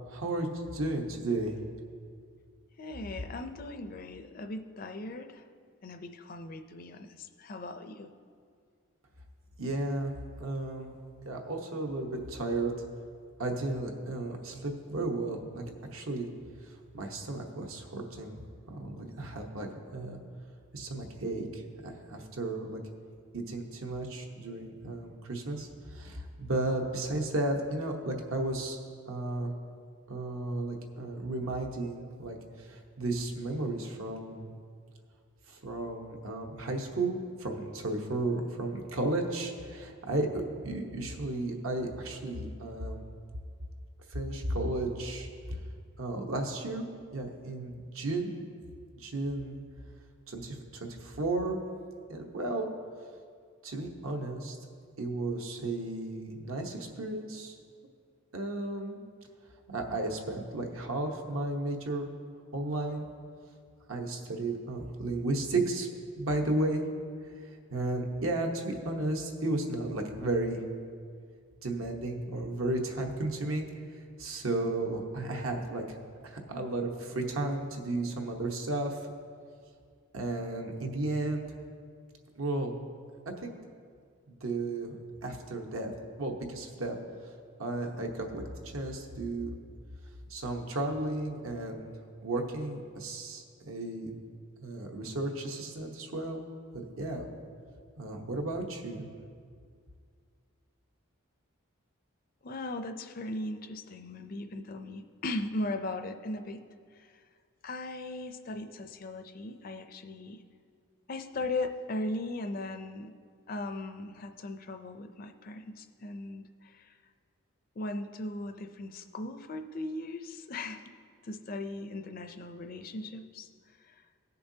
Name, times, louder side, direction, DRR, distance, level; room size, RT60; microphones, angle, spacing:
voice 1, 0.1-1.6 9.6-10.9 11.2-12.7 13.4-15.6 15.9-16.3 16.6-19.7 19.9-20.2 20.7-22.8 23.3-28.8 29.1-29.5 30.1-34.5 35.5-43.0 44.1-45.3 46.0-46.9 47.1-48.4 49.0-49.6 50.3-51.6 52.1-52.7 53.6-54.6 55.0-57.5 58.3-59.0 59.7-62.1 62.5-63.1 63.9-65.9 66.2-66.9 67.7-70.6 71.6-73.7 74.2-76.0 76.2-79.0 80.1-81.5 82.4-82.8 83.4-83.5 84.3-84.9 85.2-85.9 86.2-87.0 87.6-89.5 90.3-91.9 92.2-94.1 94.6-96.4 96.7-97.3 98.0-99.1, right 2 dB, 75° right, 2 dB, 1.1 m, -34 dB
voice 2, 2.8-5.4 5.8-8.1 102.4-106.6 107.6-110.4 111.1-113.1 113.5-116.5 116.7-116.9 117.8-120.9 121.2-123.5, left 2 dB, 40° left, 7 dB, 0.4 m, -38 dB
18.0 x 6.7 x 2.8 m, 2.1 s
head